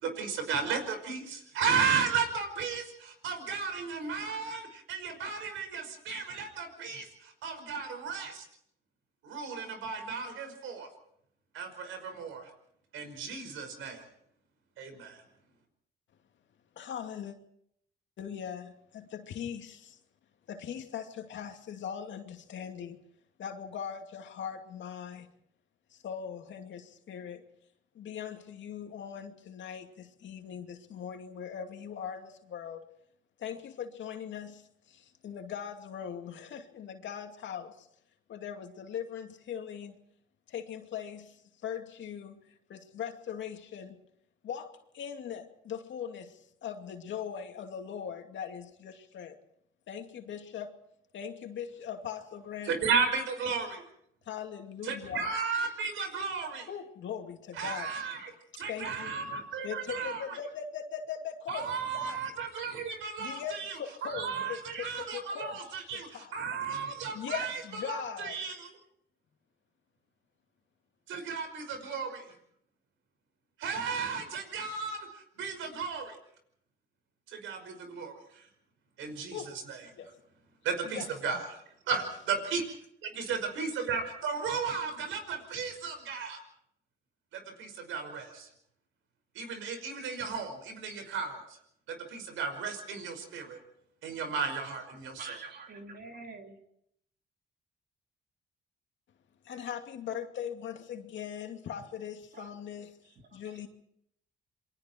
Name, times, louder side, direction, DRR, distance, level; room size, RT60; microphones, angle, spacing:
voice 1, 0.0-8.5 9.2-10.9 11.5-12.5 12.9-14.0 14.8-15.2 52.6-53.8 54.8-56.7 57.5-58.3 58.6-60.4 61.5-68.7 71.1-72.3 73.6-76.2 77.3-78.5 79.0-79.9 80.6-81.4 81.9-82.7 83.0-86.4 87.3-88.5 89.3-91.6 91.9-93.6 94.0-95.4, right 5 dB, 85° right, 7 dB, 5.5 m, -34 dB
voice 2, 16.8-17.4 18.2-20.0 20.5-23.0 23.4-25.3 25.9-27.4 27.9-32.9 33.4-37.9 38.3-40.0 40.5-42.4 42.7-44.0 44.4-49.4 49.9-50.8 51.1-52.7 54.3-55.3 56.7-57.9 58.7-59.1 59.6-62.2 63.2-66.4 67.1-68.4 79.3-79.6 80.0-80.1 80.9-81.5 99.4-103.0 103.3-103.7, left 8 dB, 70° left, 5 dB, 2.5 m, -40 dB
voice 3, 95.2-96.6 102.3-102.5 103.4-103.6, right 3 dB, 50° right, 3 dB, 2.8 m, -45 dB
28.0 x 23.0 x 4.6 m, 0.71 s
cardioid pair, 90°, 20 cm